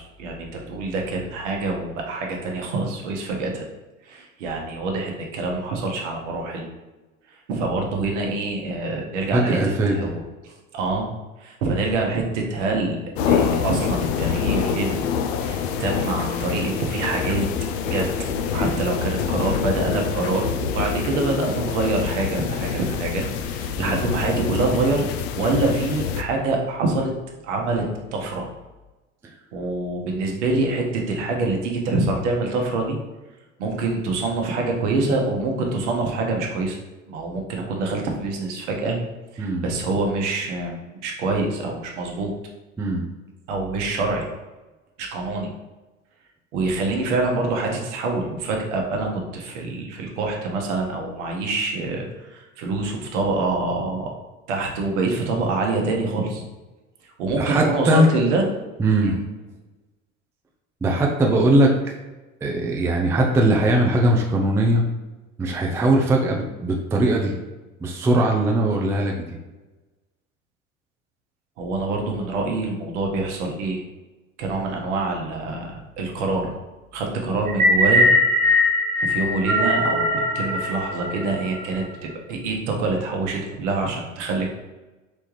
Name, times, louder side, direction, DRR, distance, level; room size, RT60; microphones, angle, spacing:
voice 1, 0.0-3.6 4.0-6.6 7.3-9.6 9.9-11.1 11.4-13.0 13.3-15.0 15.4-17.5 17.9-18.1 18.5-25.1 25.4-27.1 27.4-27.8 28.1-28.5 29.5-33.0 33.6-36.8 37.1-39.0 39.3-42.3 43.5-44.3 45.0-45.5 46.5-54.1 54.5-56.4 57.2-58.4 59.0-59.2 71.6-73.8 74.4-76.5 76.9-78.1 79.0-80.1 80.3-81.9 82.3-84.5, right 3 dB, 60° right, 1 dB, 1.0 m, -25 dB
voice 2, 9.3-10.0 23.8-24.0 39.4-39.6 42.8-43.1 57.4-58.1 58.8-59.2 60.8-61.9 62.4-64.8 65.4-67.4 67.8-69.4, right 1 dB, 5° right, 0 dB, 0.4 m, -20 dB
sound 1, 13.2-26.2, left 7 dB, 55° left, 0.5 m, -26 dB
sound 2, 77.5-81.8, left 1 dB, 85° right, 1.0 m, -20 dB
4.2 x 3.4 x 3.2 m, 1.1 s
figure-of-eight pair, 70°, 40 cm